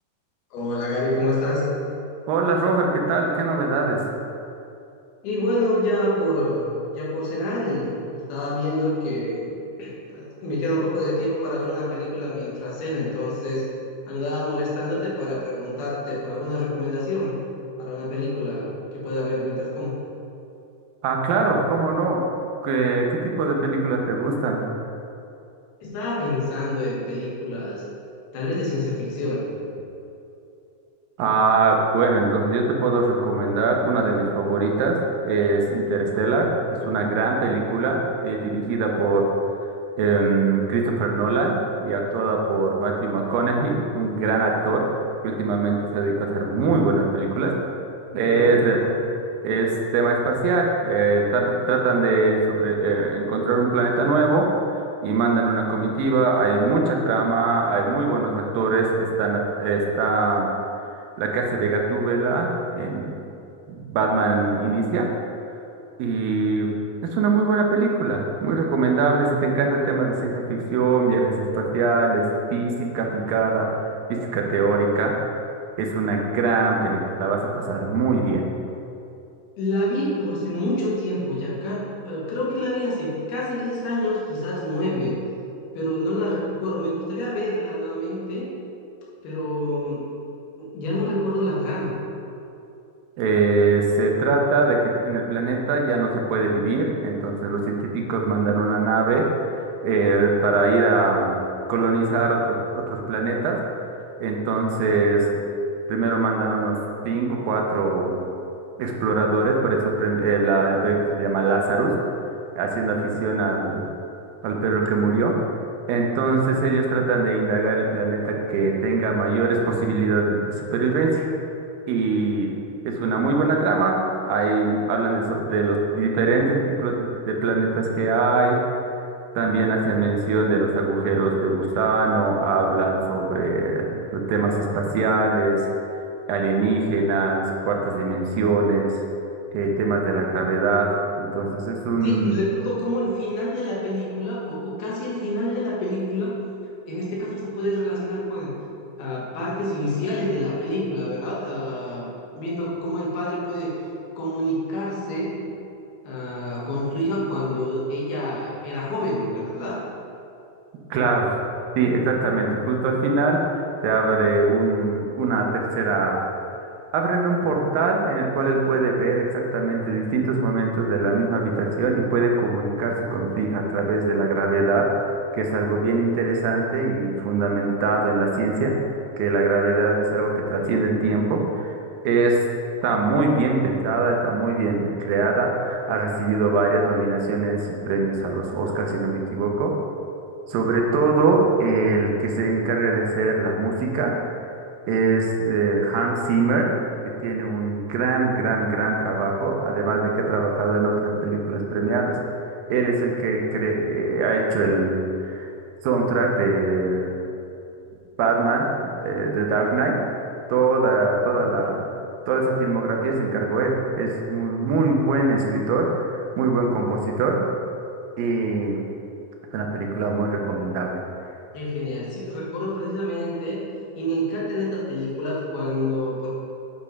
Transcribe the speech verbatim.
Hola Gary, ¿cómo estás? Hola Robert, ¿qué tal? ¿Qué novedades? Y bueno, ya por, ya por cenar y estaba viendo que me queda un poco de tiempo para ver una película mientras ceno, entonces andaba molestándote para preguntarte por alguna recomendación para una película que pueda ver mientras como. Ah, claro, ¿cómo no? ¿Qué, qué tipo de películas te gustan? Estaba pensando en películas tal vez de ciencia ficción. Ah, bueno, entonces yo te puedo recomendar una de mis favoritas, es Interstellar. Es una gran película eh, dirigida por em, Christopher Nolan y actuada por Matthew McConaughey, un gran actor que últimamente se dedica a hacer muy buenas películas. ¿De qué Es, de- trata? es tema espacial. Eh, tra- tratan de sobre, eh, encontrar un planeta nuevo y mandan una comitiva. Hay mucha trama, hay muy buenos actores. Está, Nat- está la que hace de Gatúbela en Batman Inicia. Y es una muy buena película, muy recomendable. Si te encanta el tema de ciencia ficción, viajes espaciales, física aplicada, física teórica, es una gran película. La vas a pasar muy bien. La vi, pero hace mucho tiempo, ya ca- eh, creo que la vi hace casi diez años, quizás nueve, pero no la recuerdo. Me gustaría verla nuevamente, pero ya no recuerdo la trama. Eh, se trata de que en el planeta ya no se puede vivir, entonces los científicos mandan una nave eh, para ir a colonizar otros, otros planetas. Entonces, primero mandan unos cinco o cuatro exploradores, por eso pren- eh, la- el bebé se llama Lazarus, haciendo afición al, al perro que murió. Entonces ellos tratan de indagar el planeta que tenga mayores posibilidades de supervivencia. Y es una muy buena trama. Ahí hablan de, so- de los diferentes tipos de, de planetas que hay. También hacen mención de los agujeros de gusano, hablan sobre los temas espaciales, alienígenas, cuartas dimensiones, eh, temas de la gravedad. Entonces es Sí, un... recuerdo cómo el final de la película, o, o casi el final de la película, en este caso se puede relacionar con ah, partes iniciales de la película, ¿verdad? Ah, viendo cómo el padre puede comunicarse ah, con su hija cuando ella era joven, ¿verdad? Claro, sí, exactamente. Justo al final se abre un, una tercera... Abren un portal en el cual él puede ver exactamente distintos momentos de la misma habitación y puede comunicarse con su hija a través de la gravedad, que es algo bien interesante y fundamentado en la ciencia, que la gravedad es algo que trasciende el tiempo. Está muy bien pensada, está muy bien creada, ha recibido varias nominaciones y premios a los Oscars, si no me equivoco. Sobre todo el que se encarga de hacer la música es eh, Hans Zimmer, que tiene un gran, gran, gran trabajo, además de que ha trabajado en otras películas premiadas. Él es el que cre- eh, ha hecho el soundtrack de Batman, de, de Dark Knight. Toda, toda la, toda esa filmografía se encargó él. Es un muy buen escritor, muy buen compositor y es una película muy recomendable. Es genial, sí, recuerdo precisamente, y me encantan estas películas cuando, por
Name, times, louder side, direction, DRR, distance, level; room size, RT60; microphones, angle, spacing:
voice 1, 0.5-1.7 5.2-9.5 9.8-13.6 14.1-17.4 17.8-20.0 25.8-27.8 28.3-29.5 48.1-48.9 79.6-85.2 85.7-88.5 89.2-90.1 90.6-92.0 142.0-146.4 146.9-148.5 149.0-153.7 154.2-155.4 156.0-159.8 211.4-211.8 221.5-223.6 224.0-226.3, left 1 dB, 80° left, -6 dB, 3.5 m, -27 dB
voice 2, 2.3-4.0 21.0-22.2 22.6-24.7 31.2-35.0 35.2-36.5 36.8-39.3 40.0-44.9 45.2-47.6 48.1-48.8 49.4-54.8 55.0-60.5 61.2-63.1 63.7-65.1 65.5-65.6 66.0-66.8 67.1-73.7 74.1-75.1 75.8-78.4 93.2-99.2 99.5-101.4 101.7-103.6 104.2-105.3 105.9-106.8 107.0-108.2 108.8-111.9 112.6-113.9 114.4-115.3 115.9-121.3 121.9-122.5 122.9-128.6 129.4-133.8 134.1-135.6 136.3-138.9 139.5-142.4 160.9-161.4 161.8-166.2 166.9-174.9 175.3-178.7 179.2-181.7 182.0-182.4 182.8-189.7 190.5-194.2 194.9-196.7 197.2-202.1 202.7-205.5 205.8-207.2 208.2-208.7 209.0-210.0 210.5-211.8 212.3-217.4 218.2-218.8 219.5-221.0, right 3 dB, 75° right, 1 dB, 2.6 m, -22 dB
8.5 x 5.3 x 5.2 m, 2.7 s
omnidirectional pair, 4.3 m